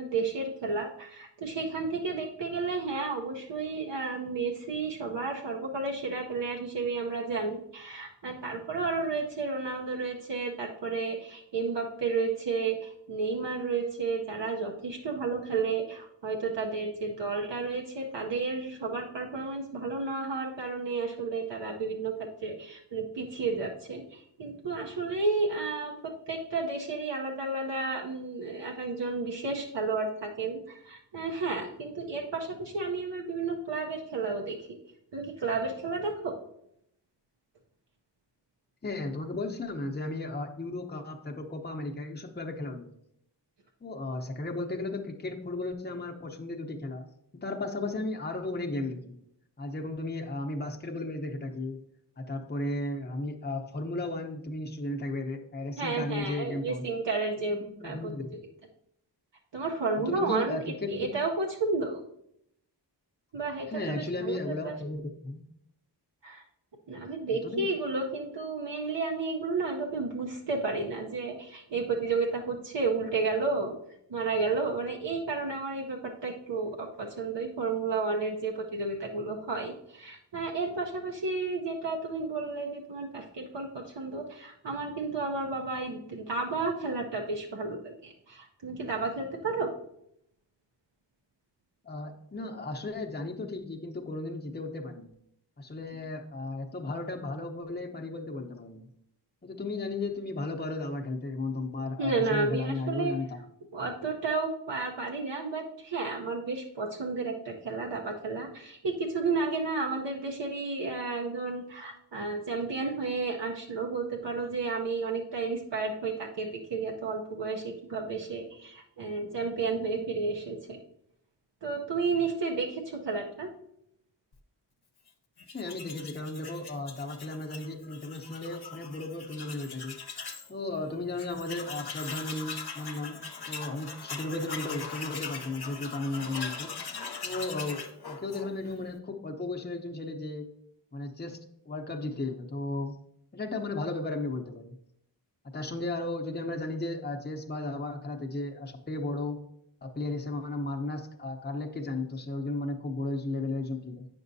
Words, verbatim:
দেশের খেলা। তো সেখান থেকে দেখতে গেলে হ্যাঁ অবশ্যই আহ, মেসি সবার সর্বকালের সেরা প্লেয়ার হিসেবে আমরা জানি। আর তারপরেও আরও রয়েছে, রোনালদো রয়েছে, তারপরে এমবাপ্পে রয়েছে, নেইমার রয়েছে, যারা যথেষ্ট ভালো খেলে। হয়তো তাদের যে দলটা রয়েছে তাদের সবার পারফরমেন্স ভালো না হওয়ার কারণে আসলে তারা বিভিন্ন ক্ষেত্রে মানে পিছিয়ে যাচ্ছে। কিন্তু আসলেই আহ, প্রত্যেকটা দেশেরই আলাদা আলাদা উম, এক একজন বিশেষ খেলোয়াড় থাকেন। আহ, হ্যাঁ, কিন্তু এর পাশাপাশি আমি আবার বিভিন্ন ক্লাবের খেলাও দেখি। তুমি কি ক্লাবের খেলা দেখো? হ্যাঁ, তোমাকে বলছিলাম না যে আমি আহ, ইউরো কাপ, তারপর কোপা আমেরিকা এইসব ক্লাবে খেলা দেখি। তো আহ, সেখানে বলতে গেলে তো ক্রিকেট ফুটবল হচ্ছে আমার পছন্দের দুটি খেলা। তার পাশাপাশি আমি আরো অনেক গেম দেখি। আর যেরকম তুমি আহ, আমি বাস্কেটবল ম্যাচ দেখে থাকি। আর তারপরে আমি ফর্মুলা ওয়ান, তুমি নিশ্চয়ই জেনে থাকবে, রেসিং হ্যাঁ, কার নিয়ে হ্যাঁ, যে গেমটা হয়। রেসিং কারের যে আহ, প্রতিযোগিতা। তোমার তো ফর্মুলা তুমি কি ওয়ান ক্রিকেট? এটাও পছন্দ? বাহ, এটা হ্যাঁ, তো বেশ অ্যাকচুয়ালি আমি ভালো ওগুলো ব্যাপার। follow করতাম। না, আমি দেখি তবে এগুলো, কিন্তু মেনলি আমি এগুলো না ওইভাবে বুঝতে পারি না যে এই প্রতিযোগিতা হচ্ছে, উল্টে গেল, মারা গেল, মানে এই কারণে আমার এই ব্যাপারটা একটু অপছন্দই ফর্মুলা ওয়ানের যে প্রতিযোগিতাগুলো হয়। আহ, এর পাশাপাশি যেটা তুমি বললে যে তোমার বাস্কেটবল পছন্দ, আমার কিন্তু আবার বাবা এই দাবা খেলাটা বেশ ভালো লাগে। তুমি কি দাবা খেলতে পারো? আহ না, আসলে জানি তো ঠিকই, কিন্তু কোনোদিন জিতে উঠতে পারিনি আসলে। আহ এত ভালোটা ভালো বলে পারি বলতে বলতে পারবো না। হয়তো তুমি, জানি যে তুমি ভালো পারো দাবা খেলতে এবং তোমার আহ, না, না, পছন্দের আমি খেলা, আমি আসলে আগেও জানতাম। অতটাও পা- পারি না, বাট হ্যাঁ আমার বেশ পছন্দের একটা খেলা দাবা খেলা। এই কিছুদিন আগে না আমাদের দেশেরই আহ, একজন চ্যাম্পিয়ন হয়ে আসলো, বলতে পারো যে আমি অনেকটা ইন্সপায়ার্ড হই তাকে দেখে, যে এত অল্প বয়সে কিভাবে সে চ্যাম্পিয়ন হয়ে ফিরে এসেছে। তো তুমি নিশ্চয়ই দেখেছো খেলাটা। হ্যাঁ, আমি দেখেছি, কারণ দেখো আহ, দাবা খেলে আমরা জানি যে ইন্টারন্যাশনালে অনেক বড় বড় টুর্নামেন্ট হয়ে থাকে। তো আহ, তুমি জানো যে আমাদের আহ, শ্রদ্ধামণি মান্নান, তো আমি সঠিকভাবে তো নামটা উচ্চারণ করতে পারছি না যেহেতু তামিল নামে হয়েছে। তো আহ, ওকেও দেখলাম একটু মানে খুব অল্প বয়সের একজন ছেলে যে মানে চেস ওয়ার্ল্ড কাপ জিতে এলো। তো এটা একটা মানে ভালো ব্যাপার আমি বলতে পারি। আর তার সঙ্গে আরো যদি আমরা জানি যে চেস বা দাবা খেলাতে যে সব থেকে বড় প্লেয়ার হিসেবে আমরা মার্নাস কার্লেককে জানি, তো সে একজন মানে খুব বড় লেভেলের একজন প্লেয়ার।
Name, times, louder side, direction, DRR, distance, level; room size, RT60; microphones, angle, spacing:
voice 1, 0.0-22.1 22.4-34.8 35.1-36.4 55.8-58.4 59.5-62.0 63.3-64.7 66.2-66.4 66.9-73.8 74.1-89.7 102.0-103.2 103.7-120.8 121.6-123.5, right 4 dB, 75° right, 0 dB, 0.8 m, -32 dB
voice 2, 38.8-42.9 43.8-47.1 47.3-49.0 49.6-51.8 52.2-56.9 57.4-58.2 60.1-61.1 63.7-65.4 67.4-67.7 91.8-95.1 95.6-98.9 99.4-103.4 125.5-129.9 130.5-133.2 133.5-136.7 137.2-140.5 140.9-141.4 141.7-143.0 143.3-144.8 145.5-149.4 149.8-154.1, left 2 dB, 25° left, 3 dB, 0.7 m, -35 dB
Tools, 125.4-130.5 130.8-130.9 131.2-138.8, left 5 dB, 60° left, 0.8 m, -41 dB
8.5 x 6.1 x 2.7 m, 0.74 s
wide cardioid pair, 70°, 43 cm